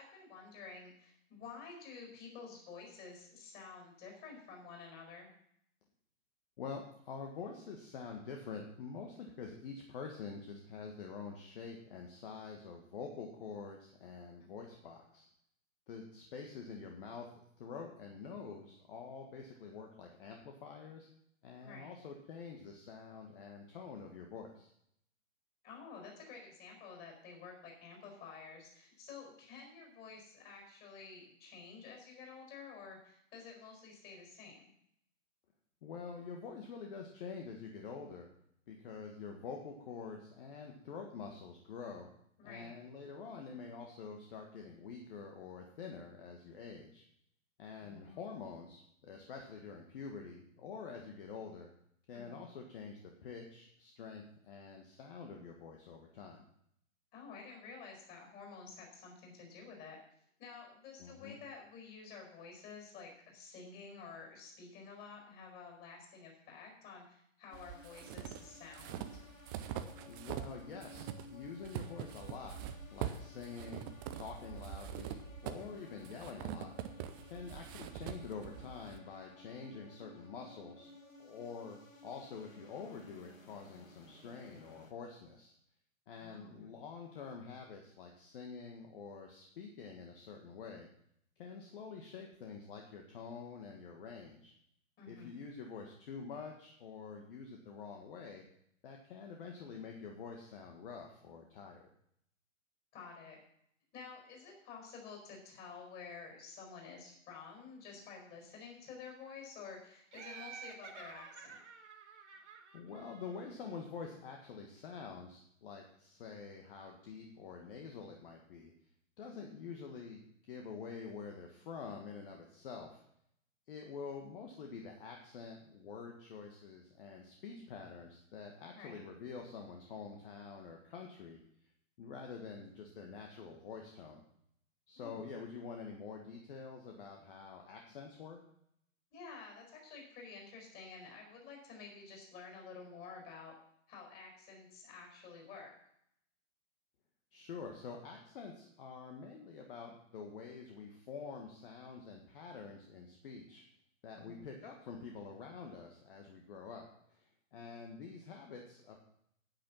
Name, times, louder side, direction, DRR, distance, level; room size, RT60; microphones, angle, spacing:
voice 1, 0.0-5.4 14.4-14.5 21.6-22.0 25.6-34.7 42.4-42.8 47.8-48.2 52.1-52.5 57.1-60.0 60.4-69.1 75.6-75.8 86.2-86.7 95.0-95.3 102.9-103.4 103.9-111.6 119.2-119.3 128.7-129.1 134.9-135.2 139.1-143.5 143.9-145.7 154.1-154.6, left 5 dB, 25° left, 1 dB, 4.8 m, -51 dB
voice 2, 6.6-15.3 15.9-21.1 21.4-24.7 35.8-38.3 38.7-42.1 42.4-47.0 47.6-51.7 52.1-56.4 61.0-61.4 70.1-71.0 71.3-72.6 72.9-73.9 74.1-76.7 77.3-80.9 81.2-85.5 86.1-90.9 91.4-94.5 95.1-98.5 98.8-101.9 112.7-118.7 119.2-123.0 123.7-131.4 132.0-134.2 134.9-138.4 147.3-153.6 154.0-159.0, left 5 dB, 45° left, 2 dB, 1.8 m, -47 dB
sound 1, 67.5-84.9, left 2 dB, 80° left, 1.9 m, -57 dB
sound 2, 67.5-70.5 70.8-79.0, right 10 dB, 15° right, 0.6 m, -44 dB
Laughter, 110.1-113.7, right 6 dB, 60° right, 2.2 m, -52 dB
10.0 x 9.0 x 7.4 m, 0.71 s
figure-of-eight pair, 120°, 39 cm